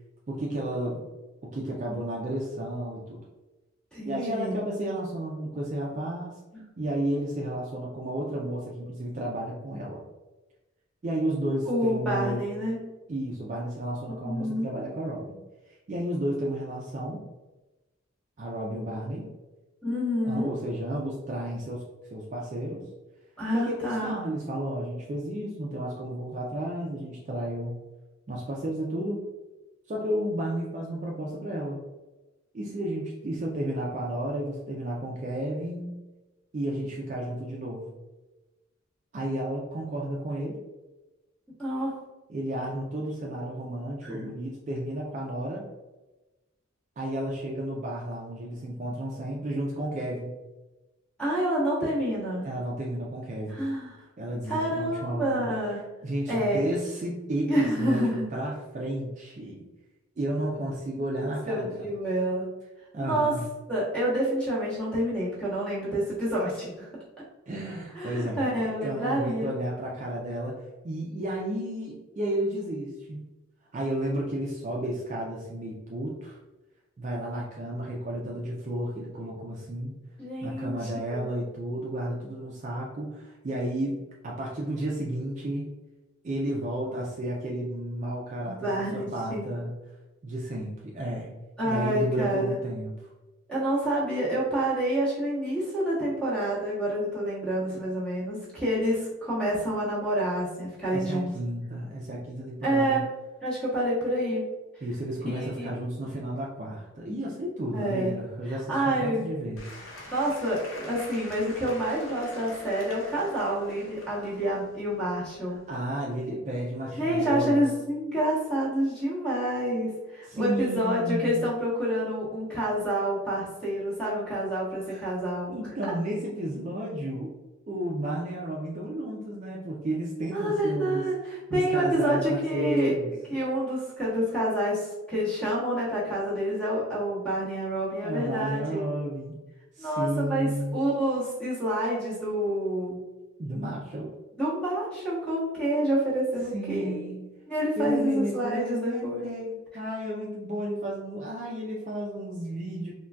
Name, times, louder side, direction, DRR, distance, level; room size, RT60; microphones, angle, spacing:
voice 1, 0.3-1.0 1.5-3.2 4.1-6.4 6.8-10.0 11.0-12.4 13.1-15.4 15.9-17.2 18.4-19.3 20.2-21.8 22.1-22.8 23.5-27.8 28.3-29.2 29.9-31.8 32.5-36.0 36.5-37.9 39.1-40.6 42.3-45.7 47.0-50.3 52.4-53.6 54.2-55.4 56.0-59.6 60.2-61.8 62.9-63.4 67.5-70.5 70.8-73.2 73.7-76.4 77.0-79.9 80.4-84.0 84.2-85.7 86.2-89.7 90.2-91.3 91.6-92.9 100.9-103.0 104.8-109.8 115.7-117.6 120.3-121.5 124.9-125.0 125.5-127.3 127.7-133.1 138.0-139.3 139.8-140.8 143.4-144.1 146.4-147.2 147.8-152.9, right 1 dB, 35° right, -3 dB, 0.3 m, -32 dB
voice 2, 3.9-4.6 6.5-6.7 11.7-12.8 14.1-14.7 19.8-20.5 23.4-24.1 41.6-41.9 44.0-44.3 51.2-52.5 53.5-54.0 54.5-55.8 56.3-56.7 57.5-58.2 61.5-62.5 63.0-63.3 63.7-66.9 67.9-69.5 80.2-81.2 88.4-89.5 91.6-92.6 93.5-101.3 102.6-103.0 103.4-104.4 105.2-105.7 107.7-108.1 108.5-109.2 110.1-115.6 117.0-125.6 130.3-132.9 133.3-138.8 139.8-143.0 144.4-147.0 147.5-149.3, right 1 dB, 5° left, -8 dB, 1.1 m, -28 dB
Applause / Crowd, 109.6-115.9, left 1 dB, 75° left, 0.7 m, -45 dB
3.7 x 2.2 x 2.3 m, 1.1 s
head